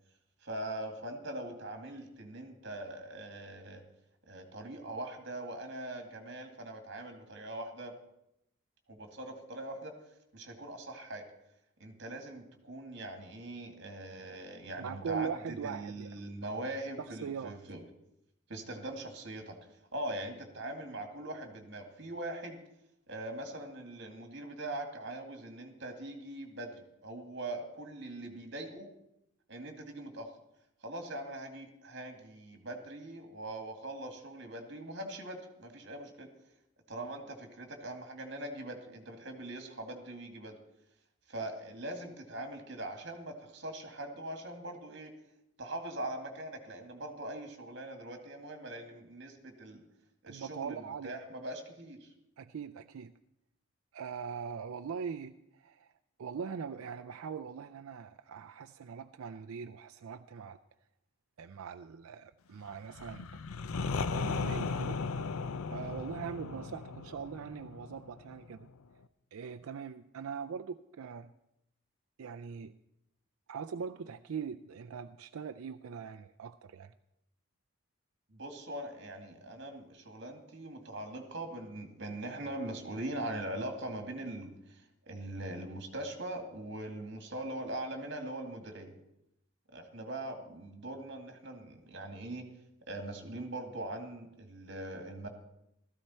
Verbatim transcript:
ف فأنت لو اتعاملت إن أنت آآ آآ طريقة واحدة وأنا جمال، فأنا باتعامل بطريقة واحدة وباتصرّف بطريقة واحدة، مش هيكون أصح حاجة. أنت لازم تكون يعني إيه، آآ يعني مع كل واحد متعدد واحد يعني، المواهب في ال في شخصيات. في في استخدام شخصيتك. آه، يعني أنت تتعامل مع كل واحد بدماغه. في واحد آآ مثلًا ال المدير بتاعك عاوز إن أنت تيجي بدري، هو كل اللي بيضايقه إن أنت تيجي متأخر. خلاص يا عم أنا هاجي هاجي بدري و واخلّص شغلي بدري وهامشي بدري، ما فيش أي مشكلة. طالما أنت فكرتك أهم حاجة إن أنا آجي بدري، أنت بتحب اللي يصحى بدري وييجي بدري. فلازم تتعامل كده عشان ما تخسرش حد، وعشان برضه إيه، تحافظ على مكانك، لإن برضه أي شغلانة دلوقتي هي مهمة، لإن نسبة ال الشغل البطالة عالية. المتاح ما بقاش كتير. أكيد، أكيد. آآ والله والله أنا ب يعني باحاول والله إن أنا أحسّن علاقتي مع المدير، وأحسّن علاقتي مع ال مع ال مع مثلًا زمايلي وكده. فوالله هاعمل بنصيحتك إن شاء الله يعني وأضبّط يعني كده. آآ تمام. أنا برضُك يعني عاوزك برضه تحكي لي أنت بتشتغل إيه وكده يعني أكتر يعني؟ بُص، هو أنا يعني أنا م شُغلانتي متعلقة بإن بإن إحنا مسؤولين عن العلاقة ما بين ال ال المستشفى والمستوى اللي هو الأعلى منها اللي هو المديرية. إحنا بقى دورنا إن إحنا ن يعني إيه، آآ مسؤولين برضه عن ال الم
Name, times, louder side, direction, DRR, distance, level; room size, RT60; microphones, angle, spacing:
voice 1, 0.4-3.8 4.3-7.9 8.9-10.0 10.3-11.2 11.8-17.8 18.5-19.6 19.9-22.6 23.1-28.9 29.5-30.3 30.8-36.3 36.9-40.6 41.3-45.1 45.6-49.8 50.2-52.1 78.3-88.9 89.7-92.5 92.9-95.3, right 1 dB, 55° right, 4 dB, 2.2 m, -42 dB
voice 2, 14.8-16.2 17.0-17.6 50.3-51.2 52.4-53.1 53.9-55.9 56.2-60.6 61.4-63.4 63.9-65.1 65.7-68.7 69.3-71.3 72.2-72.8 73.5-76.9, right 6 dB, 85° right, 8 dB, 0.4 m, -41 dB
sound 1, 62.9-68.7, left 4 dB, 80° left, 0.5 m, -36 dB
16.0 x 14.0 x 4.4 m, 0.83 s
head